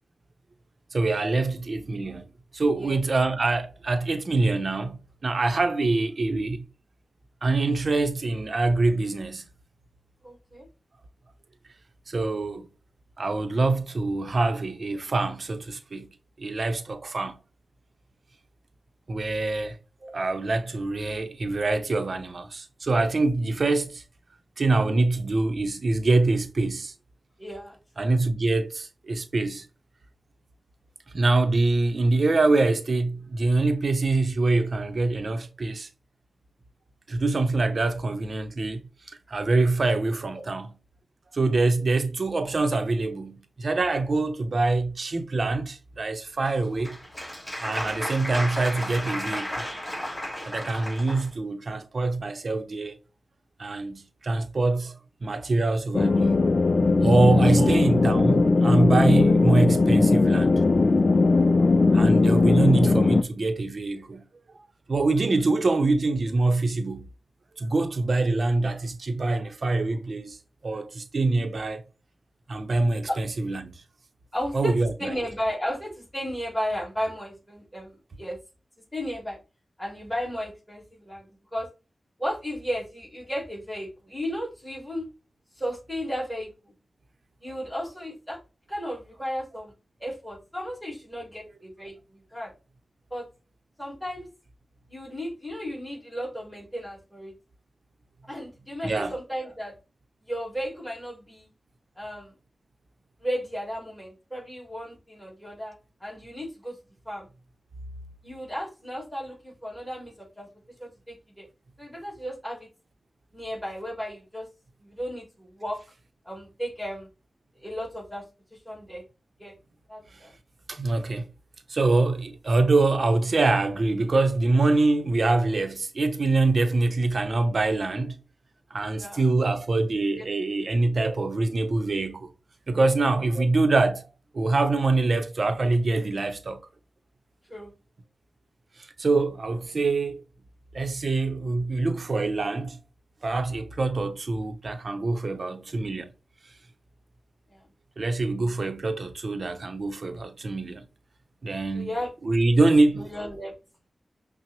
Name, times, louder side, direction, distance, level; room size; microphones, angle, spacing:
voice 1, 0.9-2.3 2.5-6.6 7.4-9.4 12.1-12.7 13.2-16.1 16.4-17.4 19.1-19.8 20.1-24.0 24.6-26.9 28.0-29.7 31.1-35.9 37.1-38.8 39.3-40.7 41.3-47.0 47.6-49.7 50.4-53.0 53.6-56.4 57.0-60.5 61.9-64.2 64.9-67.1 67.6-70.4 70.6-71.8 72.5-73.7 74.5-75.2 98.8-99.2 120.7-121.3 121.7-128.2 128.7-132.3 132.7-134.1 134.3-136.6 139.0-140.2 140.7-142.8 143.2-146.1 148.0-150.8 151.4-152.0 152.2-153.0, right 3 dB, 65° right, 0.6 m, -24 dB
voice 2, 10.2-10.7 20.0-20.1 27.4-28.1 40.3-40.4 57.2-57.3 57.6-57.8 59.5-59.6 73.1-73.2 74.3-78.4 78.9-79.4 79.8-81.7 82.2-85.1 85.6-86.7 87.4-88.4 88.7-89.7 90.0-92.5 93.1-93.3 93.8-94.3 94.9-97.3 98.3-99.7 100.2-101.5 102.0-102.3 103.2-106.8 107.1-107.3 108.2-110.5 110.8-111.5 111.8-112.7 113.3-114.5 114.8-115.8 116.2-117.1 117.6-118.2 118.5-119.0 119.4-119.5 119.9-120.3 129.0-129.3 130.2-130.3 133.3-133.4 137.5-137.8 147.5-147.7 151.7-152.1 152.9-153.5, equal, 5° left, 2.1 m, -34 dB
Applause, 46.4-51.3, equal, 20° left, 2.0 m, -33 dB
sound 1, 55.9-63.2, left 3 dB, 60° left, 0.3 m, -19 dB
5.8 x 2.1 x 2.9 m
cardioid pair, 45°, 0 cm